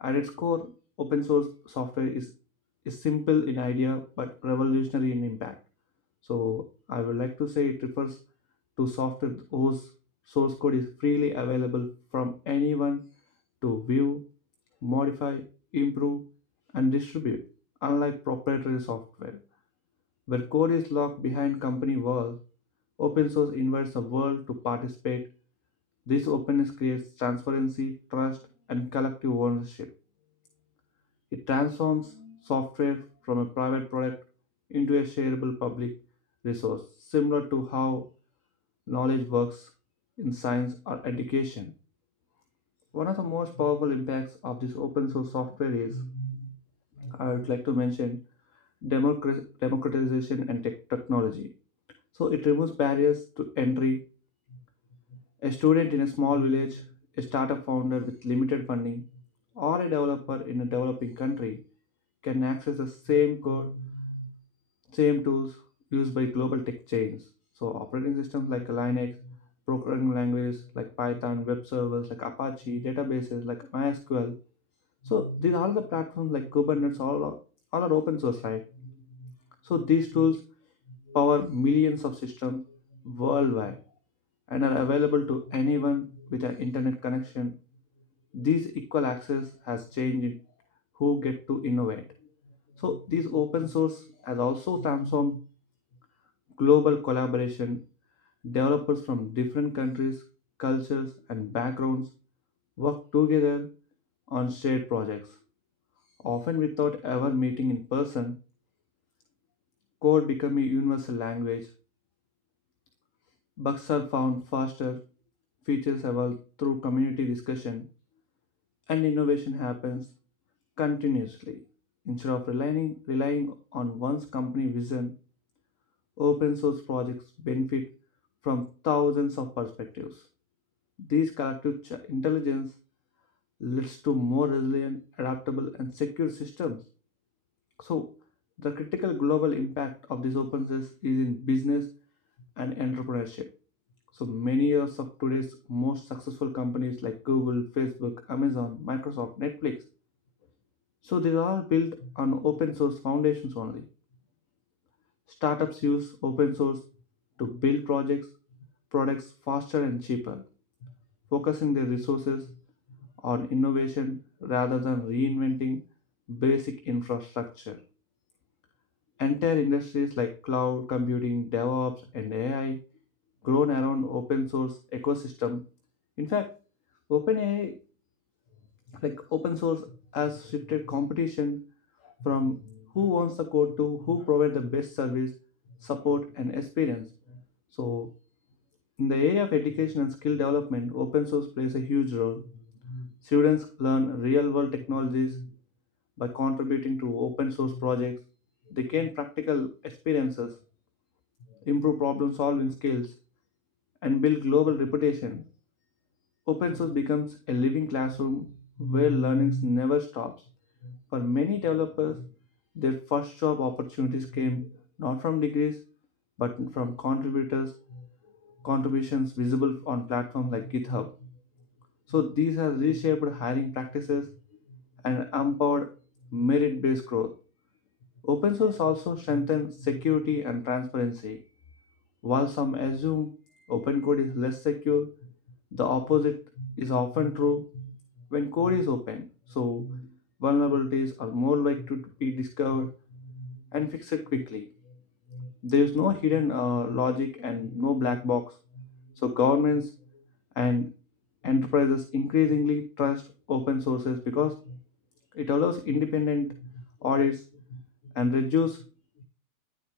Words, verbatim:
At its core, open source software is, is simple in idea but revolutionary in impact. So I would like to say it refers to software whose source code is freely available from anyone to view, modify, improve, and distribute, unlike proprietary software. Where code is locked behind company walls, open source invites the world to participate. This openness creates transparency, trust, and collective ownership. It transforms software from a private product into a shareable public resource, similar to how knowledge works in science or education. One of the most powerful impacts of this open source software is, I would like to mention, democra- democratization and tech technology. So it removes barriers to entry. A student in a small village, a startup founder with limited funding, or a developer in a developing country can access the same code, same tools used by global tech chains. So operating systems like Linux, programming languages like Python, web servers like Apache, databases like MySQL. So these are the platforms like Kubernetes, all are, all are open source, right? So these tools power millions of systems worldwide and are available to anyone with an internet connection. This equal access has changed who get to innovate. So this open source has also transformed global collaboration. Developers from different countries, cultures, and backgrounds work together on shared projects, often without ever meeting in person. Code become a universal language. Bugs are found faster, features evolve through community discussion, and innovation happens continuously. Instead of relying, relying on one's company vision, open source projects benefit from thousands of perspectives. This collective ch- intelligence leads to more resilient, adaptable, and secure systems. So, the critical global impact of this open source is in business and entrepreneurship. So, many years of today's most successful companies like Google, Facebook, Amazon, Microsoft, Netflix, so these are all built on open source foundations only. Startups use open source to build projects, products faster and cheaper, focusing their resources on innovation rather than reinventing basic infrastructure. Entire industries like cloud computing, DevOps, and A I grown around open source ecosystem. In fact, OpenAI, like open source, has shifted competition from who owns the code to who provide the best service, support, and experience. So, in the area of education and skill development, open source plays a huge role. Students learn real world technologies by contributing to open source projects. They gain practical experiences, improve problem solving skills, and build global reputation. Open source becomes a living classroom where learning never stops. For many developers, their first job opportunities came not from degrees but from contributors contributions visible on platforms like GitHub. So these have reshaped hiring practices and empowered merit-based growth. Open source also strengthens security and transparency. While some assume open code is less secure, the opposite is often true. When code is open, so vulnerabilities are more likely to be discovered and fixed quickly. There is no hidden uh, logic and no black box. So governments and enterprises increasingly trust open sources because it allows independent audits and reduce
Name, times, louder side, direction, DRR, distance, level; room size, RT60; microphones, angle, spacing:
voice 1, 0.0-0.7 1.0-2.3 2.9-5.6 6.3-8.2 8.8-9.9 10.3-13.0 13.6-14.2 14.8-15.4 15.7-16.2 16.7-17.4 17.8-19.4 20.3-22.3 23.0-25.2 26.1-28.4 28.7-29.9 31.3-34.2 34.7-35.9 36.4-38.0 38.9-39.7 40.2-41.7 42.9-46.5 47.0-48.2 48.8-51.5 52.1-54.0 55.4-56.8 57.2-59.0 59.6-61.6 62.2-64.3 64.9-65.6 65.9-67.2 67.6-69.3 69.7-74.3 75.0-77.4 77.7-78.9 79.2-79.3 79.6-80.4 81.1-82.6 83.0-83.8 84.5-87.5 88.3-90.4 91.0-92.0 92.8-95.4 96.6-97.8 98.4-100.2 100.6-102.1 102.8-103.7 104.3-105.3 106.2-108.3 110.0-111.7 113.6-115.0 115.7-117.9 118.9-120.1 120.8-121.6 122.1-125.1 126.2-127.9 128.4-130.2 131.0-132.7 133.6-136.8 137.8-138.1 138.6-141.9 142.6-143.5 144.1-149.8 151.0-153.9 155.4-156.8 157.4-158.3 158.9-160.4 161.3-162.5 163.2-165.8 166.3-167.8 169.2-172.8 173.4-175.6 176.2-176.5 177.1-177.7 179.0-181.6 182.0-185.3 185.8-187.1 187.8-188.1 189.0-192.4 192.8-195.5 196.2-198.2 198.7-200.5 201.7-203.1 204.0-205.4 206.5-208.5 208.8-210.3 210.8-212.3 212.7-214.7 215.0-215.8 216.4-218.0 218.6-221.1 222.1-224.3 225.0-225.9 226.3-227.3 228.2-231.4 232.2-233.3 233.7-235.1 235.7-237.9 238.3-240.1 240.4-242.9 243.1-244.7 245.3-248.8 249.2-249.9 250.6-250.9 251.4-253.2 253.5-254.8 255.3-256.6 257.0-257.4 257.7-257.8 258.1-258.8, left 5 dB, 35° left, 9 dB, 0.8 m, -27 dB
10.0 x 4.3 x 3.4 m, 0.33 s
hypercardioid pair, 125°, 43 cm